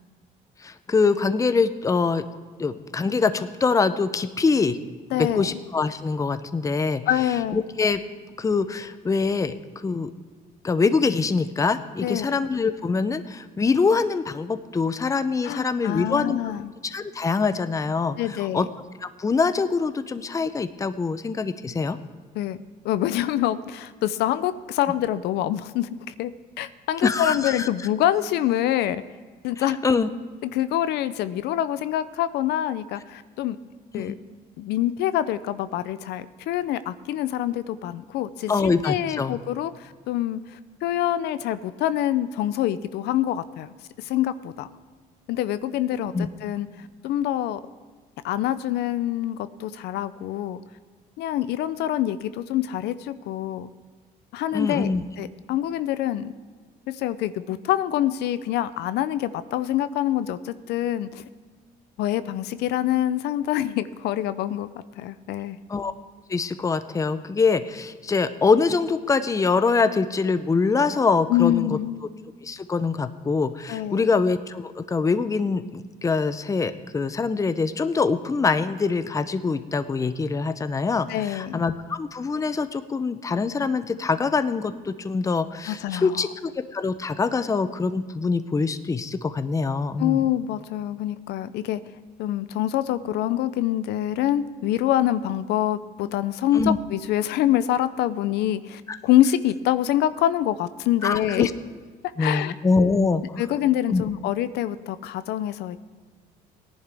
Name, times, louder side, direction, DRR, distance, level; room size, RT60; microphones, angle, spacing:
voice 1, 0.6-2.2 2.6-4.8 5.1-7.0 7.5-8.0 8.4-9.5 9.8-10.1 10.6-16.5 16.8-18.7 19.0-22.0 27.0-27.7 29.6-30.1 33.9-34.2 38.5-39.4 46.1-46.3 54.5-55.0 65.7-65.9 66.3-71.7 72.4-90.3 96.5-96.8 98.9-99.0 101.0-101.5 102.2-103.4 103.9-104.0, left 4 dB, 20° left, 12 dB, 0.6 m, -24 dB
voice 2, 5.1-5.5 7.1-7.6 12.0-12.3 15.4-16.7 18.2-18.6 22.3-22.6 22.8-26.3 26.6-29.0 29.4-29.8 30.4-33.6 33.9-34.1 34.6-43.7 44.0-44.7 45.3-46.7 47.0-47.6 48.2-50.6 51.2-53.7 54.3-56.3 56.9-61.3 62.0-64.7 65.0-65.6 71.3-72.0 73.7-74.0 81.1-81.6 85.7-86.3 90.0-91.8 92.2-101.5 102.2-102.5 103.4-105.8, left 12 dB, 80° left, 14 dB, 0.6 m, -25 dB
18.0 x 10.5 x 3.5 m, 1.5 s
cardioid pair, 110°, 17 cm